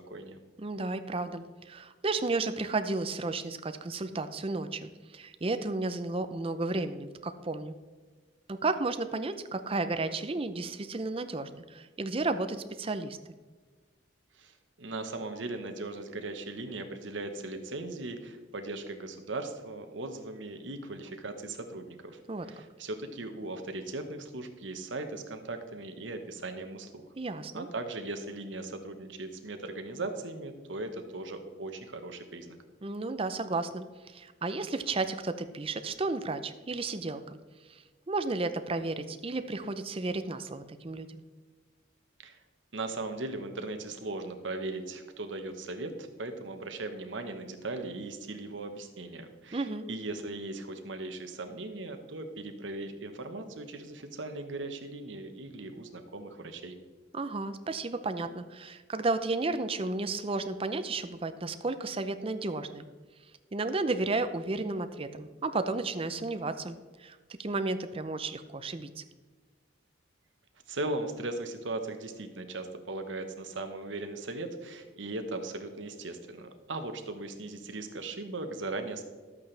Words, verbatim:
спокойнее. Да, и правда. Знаешь, мне уже приходилось срочно искать консультацию ночью, и это у меня заняло много времени, вот как помню. А как можно понять, какая горячая линия действительно надежна и где работают специалисты? На самом деле надежность горячей линии определяется лицензией, поддержкой государства, отзывами и квалификацией сотрудников. Вот как. Все-таки у авторитетных служб есть сайты с контактами и описанием услуг. А Ясно. также, если линия сотрудничает с медорганизациями, то это тоже очень хороший признак. Ну да, согласна. А если в чате кто-то пишет, что он врач или сиделка, можно ли это проверить или приходится верить на слово таким людям? На самом деле в интернете сложно проверить, кто дает совет, поэтому обращай внимание на детали и стиль его объяснения. И Угу. если есть хоть малейшие сомнения, то перепроверь информацию через официальные горячие линии или у знакомых врачей. Ага, спасибо, понятно. Когда вот я нервничаю, мне сложно понять еще бывает, насколько совет надежный. Иногда доверяю уверенным ответам, а потом начинаю сомневаться. В такие моменты прям очень легко ошибиться. В целом, в стрессовых ситуациях действительно часто полагается на самый уверенный совет, и это абсолютно естественно. А вот чтобы снизить риск ошибок, заранее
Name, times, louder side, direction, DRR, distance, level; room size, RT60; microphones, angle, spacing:
voice 1, 0.6-7.7 8.5-13.2 22.3-22.5 27.2-27.7 32.8-37.4 37.7-41.2 49.5-49.9 57.1-62.9 63.5-69.0, right 3 dB, 30° right, 10 dB, 0.6 m, -33 dB
voice 2, 14.3-22.2 22.5-27.0 27.5-32.6 42.2-42.4 42.7-56.8 70.7-79.0, right 2 dB, 80° right, 6 dB, 1.2 m, -38 dB
12.5 x 8.4 x 3.3 m, 1.4 s
head